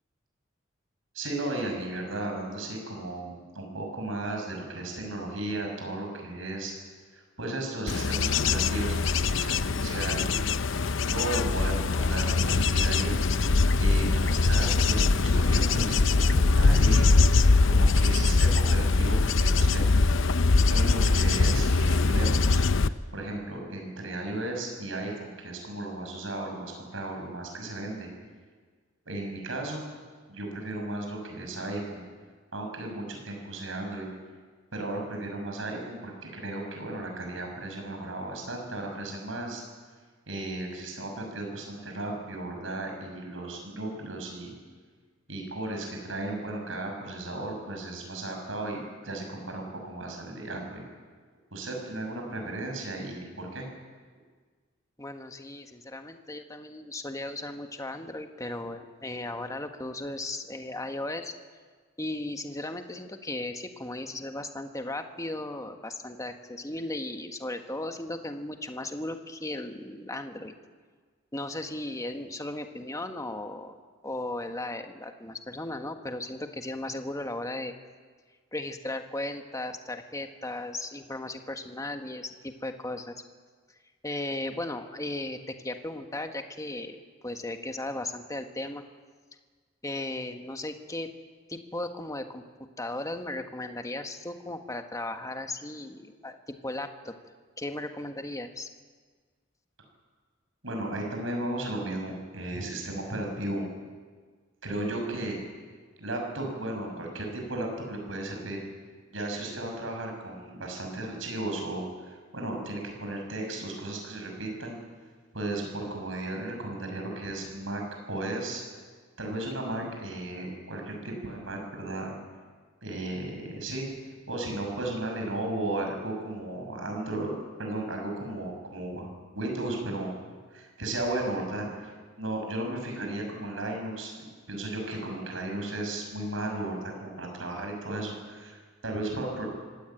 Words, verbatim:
Sí, no, y, y verdad, hablando así como un poco más de lo que es tecnología, todo lo que es, pues estos sistemas operativos, inteligencia artificial y todo lo moderno, ¿verdad? La tecnología ahí, y pensar que incluso, por ejemplo, hay como que sistemas operativos que no sé, en lo que es teléfonos, por ejemplo, entre iOS y iPhone, que es como lo más usado, lo más comprado, lo más que se vende. En mi caso, yo prefiero más lo que es iPhone, aunque mucho tiempo usé Android, pero ahora prefiero más iPhone porque creo que, bueno, la calidad-precio ha mejorado bastante, ahora ofrece más, eh, el sistema operativo es bastante rápido, ¿verdad? Y los núcleos y, y cores que traen, bueno, cada procesador pues es más adaptado y ya se compara un poco más al de Android. ¿Usted tiene alguna preferencia y por qué? Bueno, sí, sinceramente yo también solía usar mucho Android, pero eh, ahora lo que uso es eh, iOS y sinceramente siento que sí, como dices, es bastante rápido, bastante accesible y sobre todo siento que es mucho más seguro que el Android. No sé si es solo mi opinión o, o es la de las demás personas, ¿no? Pero siento que sí es más seguro a la hora de registrar cuentas, tarjetas, información personal y ese tipo de cosas. Eh, bueno, eh, te quería preguntar, ya que pues se ve que sabes bastante del tema, eh, no sé qué tipo de como de computadoras me recomendarías tú como para trabajar así, a- tipo laptop. ¿Qué me recomendarías? Bueno, ahí también vamos a lo mismo, eh, sistema operativo. Creo yo que laptop, bueno, cualquier tipo de laptop le puede servir. Ya si usted va a trabajar con bastantes archivos o, bueno, tiene que poner textos, cosas que se repitan, pues por comodidad le recomendaría lo que es Mac O S. Tal vez una Mac, eh, cualquier tipo de Mac, ¿verdad? Eh, sí, o si no, pues una Lenovo, algo como Android, perdón, algo como, como Windows, pero que sea bueno, ¿verdad? No, yo no me fijaría como en Linux, pienso yo que como que Linux es muy malo, ¿verdad? Como para trabajar y todo eso. Tal vez para, pro-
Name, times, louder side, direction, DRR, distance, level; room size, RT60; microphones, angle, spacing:
voice 1, 1.1-6.7 7.4-10.5 11.1-13.2 13.8-17.1 17.7-19.9 20.7-28.1 29.0-29.9 30.3-32.1 32.5-34.1 34.7-39.6 40.3-44.5 45.3-50.8 51.5-53.7 100.6-103.6 104.6-105.4 106.0-108.6 109.1-114.8 115.3-117.8 118.1-118.6 119.2-122.1 122.8-123.9 124.3-127.3 127.6-130.1 130.5-131.9 132.2-139.5, right 2 dB, 80° right, 2 dB, 6.8 m, -35 dB
Bird / Insect / Wind, 7.9-22.9, left 3 dB, 75° left, 0.7 m, -22 dB
voice 2, 55.0-61.3 62.0-70.5 71.3-77.7 78.5-83.2 84.0-88.8 89.8-91.1 91.5-92.4 92.8-96.3 96.6-97.1 97.6-98.7, left 2 dB, 15° left, 6 dB, 1.5 m, -36 dB
25.0 x 17.5 x 9.1 m, 1.5 s
head